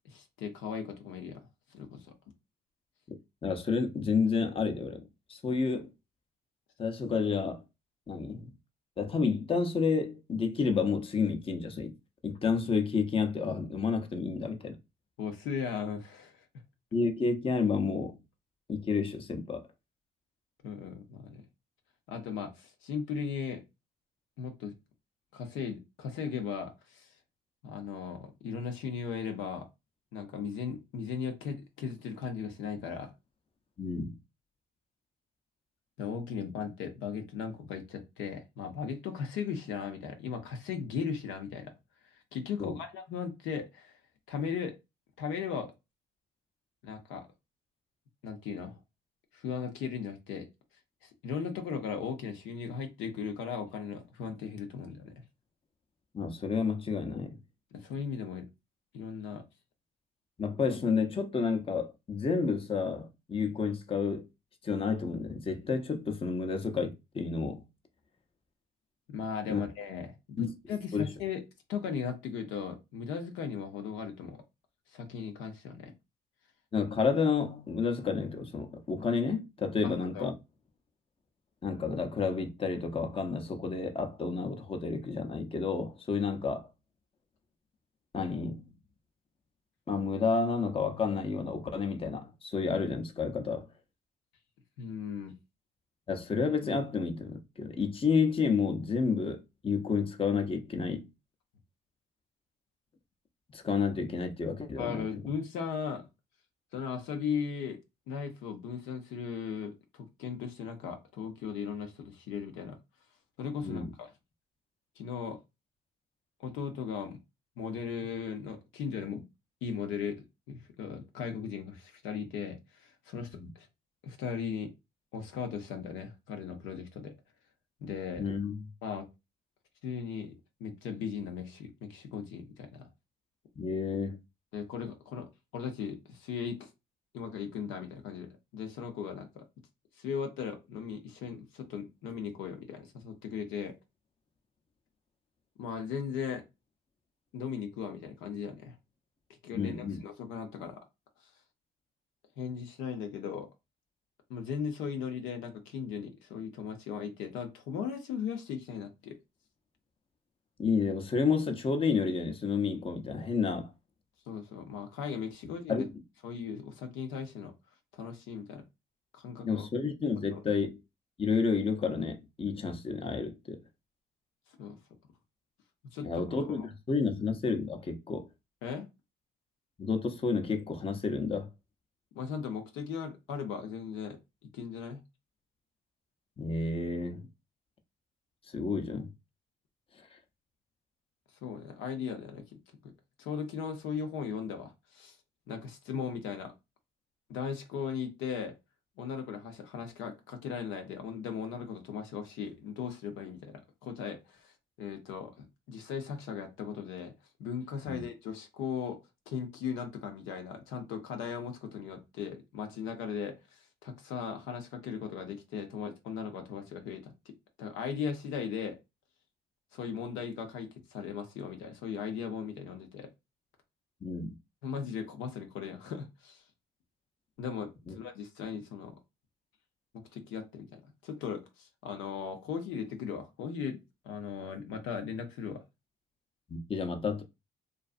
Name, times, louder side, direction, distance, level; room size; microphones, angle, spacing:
voice 1, 0.0-1.4 1.7-2.1 15.2-16.4 20.6-21.4 22.1-23.6 24.4-24.7 25.3-27.1 27.6-29.7 30.1-33.1 36.0-41.7 42.3-44.0 44.3-44.7 45.2-45.7 46.8-47.3 48.2-48.7 49.3-50.5 51.0-55.1 57.7-58.5 58.9-59.4 69.1-71.4 71.7-74.4 74.9-75.9 79.8-80.3 94.8-95.3 104.8-106.0 106.7-107.8 108.1-112.8 113.4-114.1 115.0-115.4 116.4-117.2 117.6-119.2 119.6-123.7 124.0-124.7 125.1-127.1 127.8-128.3 128.8-129.1 129.8-130.3 130.6-132.9 134.5-136.7 137.1-139.4 140.0-143.8 145.6-146.4 147.3-148.7 149.4-150.8 152.4-153.5 154.3-159.2 164.3-165.9 166.2-167.5 167.9-168.6 169.1-169.7 170.3-170.4 174.6-174.8 175.9-176.2 176.6-176.7 178.6-178.9 182.1-184.2 184.5-185.0 191.4-192.9 193.2-195.2 195.5-196.5 197.3-198.5 199.0-204.5 204.8-207.1 207.4-209.0 209.3-213.4 213.8-217.1 217.6-218.8 219.7-223.1 224.6-226.4 227.4-229.0 230.1-235.6, left 7 dB, 80° left, 0.6 m, -37 dB
voice 2, 3.4-5.0 5.3-5.9 6.8-7.6 8.1-8.5 9.0-11.9 12.2-14.8 16.9-18.2 18.7-19.6 33.8-34.1 42.6-42.8 56.1-57.4 60.4-64.2 64.6-67.6 69.5-69.6 70.4-70.6 70.9-71.1 76.7-80.3 81.6-86.7 88.1-88.7 89.9-93.7 96.1-101.1 103.5-105.2 113.6-113.9 123.3-123.5 128.2-128.6 133.6-134.2 149.5-150.0 160.6-163.7 165.7-165.9 169.4-170.8 171.2-173.6 176.0-178.3 179.8-181.5 186.4-187.3 188.5-189.1 207.9-208.0 224.0-224.3 227.9-228.0 236.5-237.2, left 5 dB, 30° left, 0.5 m, -30 dB
2.5 x 2.3 x 2.4 m
supercardioid pair, 70°, 20 cm